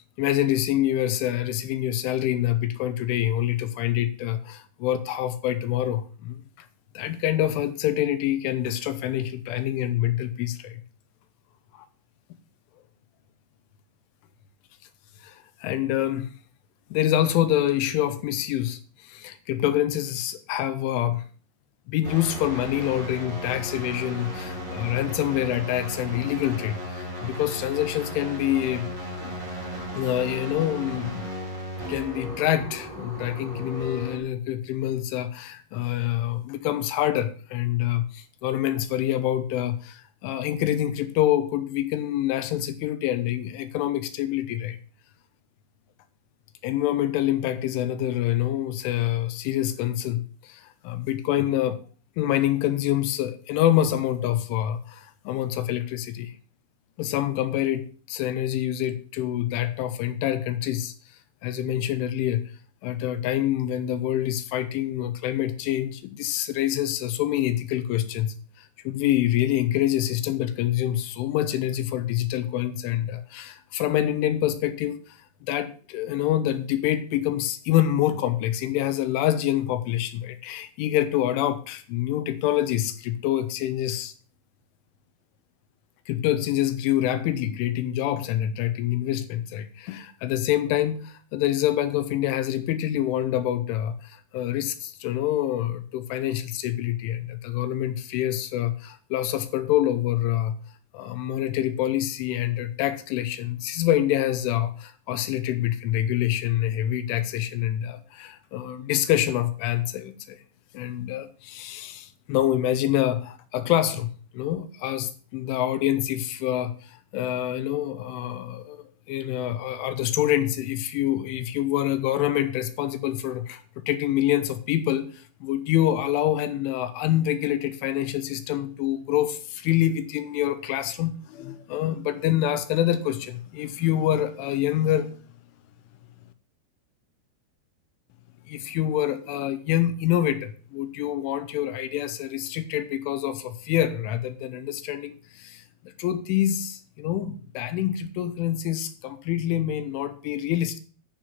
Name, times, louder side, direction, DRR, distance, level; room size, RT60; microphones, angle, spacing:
voice 1, 0.2-6.4 6.9-10.8 11.7-11.8 15.2-16.3 16.9-21.2 21.9-28.9 29.2-29.3 29.9-31.3 31.9-44.8 46.6-51.8 52.2-56.3 57.0-60.9 61.4-62.5 62.8-75.0 75.4-84.1 86.1-100.6 100.9-110.4 110.7-135.2 138.5-150.8, left 12 dB, 90° left, 11 dB, 3.4 m, -26 dB
sound 1, 22.0-34.2, left 1 dB, 25° right, 2.8 m, -35 dB
11.0 x 4.9 x 7.3 m, 0.40 s
omnidirectional pair, 5.5 m